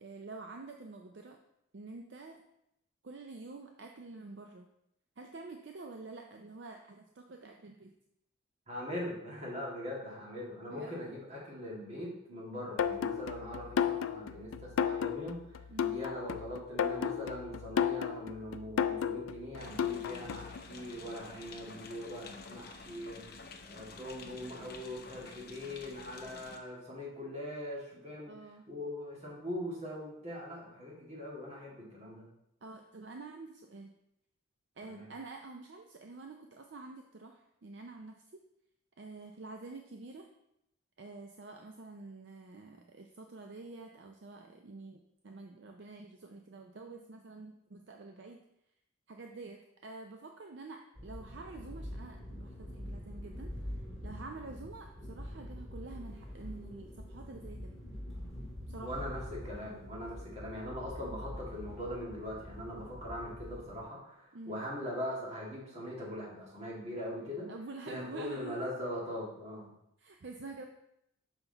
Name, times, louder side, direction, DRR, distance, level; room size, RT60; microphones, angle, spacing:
voice 1, 0.0-1.4 1.7-2.4 3.0-4.7 5.2-7.9 10.7-10.9 15.7-16.0 28.3-28.6 32.6-33.9 34.8-38.4 39.0-40.3 41.0-48.4 49.1-57.7 58.7-58.9 64.3-64.6 67.5-68.7 70.0-70.6, right 3 dB, 55° right, 3 dB, 0.5 m, -48 dB
voice 2, 8.7-23.2 23.6-28.3 28.7-32.2 34.8-35.1 58.8-67.5 67.9-69.7, left 1 dB, 30° right, -4 dB, 1.9 m, -41 dB
sound 1, 12.8-20.6, left 8 dB, 80° left, 0.3 m, -33 dB
sound 2, 19.6-26.6, left 3 dB, 50° left, 0.7 m, -50 dB
sound 3, 51.0-63.8, equal, ahead, 2.2 m, -45 dB
5.8 x 5.8 x 4.0 m, 0.80 s
head